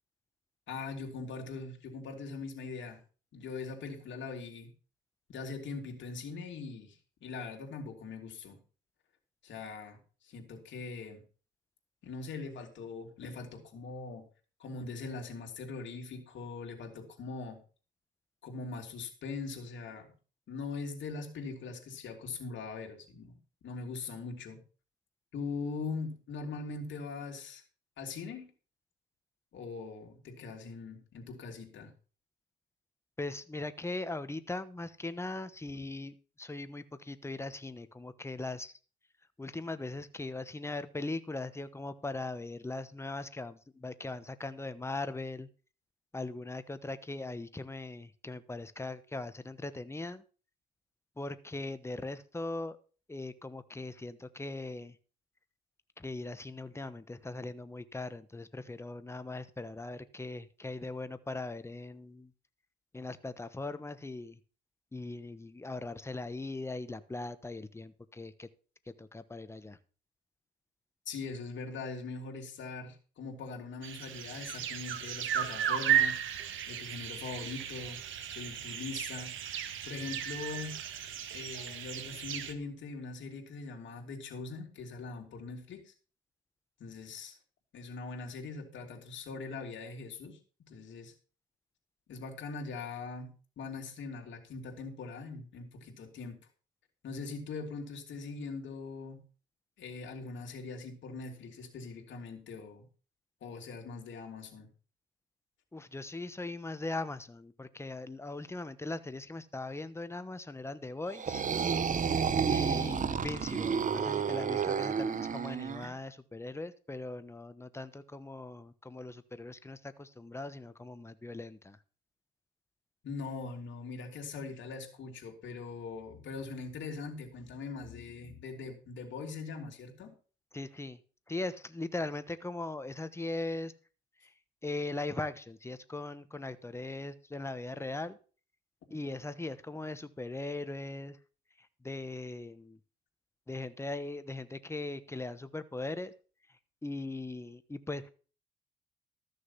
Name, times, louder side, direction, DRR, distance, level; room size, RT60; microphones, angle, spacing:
voice 1, 0.7-3.0 3.3-4.7 5.3-8.6 9.4-10.0 10.2-11.2 12.0-14.3 14.6-17.6 18.4-20.1 20.5-23.4 23.6-24.6 25.3-27.6 28.0-28.5 29.5-31.9 35.7-35.9 71.1-76.2 76.7-78.0 78.3-79.3 79.8-80.8 81.3-85.9 86.8-87.4 87.7-90.4 90.7-91.1 92.1-96.4 97.0-99.2 99.8-102.9 103.4-104.7 123.0-130.1, left 4 dB, 70° left, 3 dB, 3.1 m, -41 dB
voice 2, 33.2-38.7 39.4-45.5 46.1-50.2 51.2-52.8 53.1-55.0 56.0-62.3 62.9-64.4 64.9-68.5 68.9-69.8 105.7-111.5 112.5-121.8 130.5-131.0 131.3-133.7 134.2-134.3 134.6-138.2 138.9-141.2 141.6-142.8 143.5-146.1 146.8-148.1, left 2 dB, 15° left, 12 dB, 1.0 m, -40 dB
sound 1, 73.8-82.5, right 9 dB, 80° right, 1.4 m, -34 dB
sound 2, 111.1-115.9, right 6 dB, 40° right, 0.9 m, -31 dB
13.5 x 6.6 x 5.7 m, 0.38 s
cardioid pair, 90°, 20 cm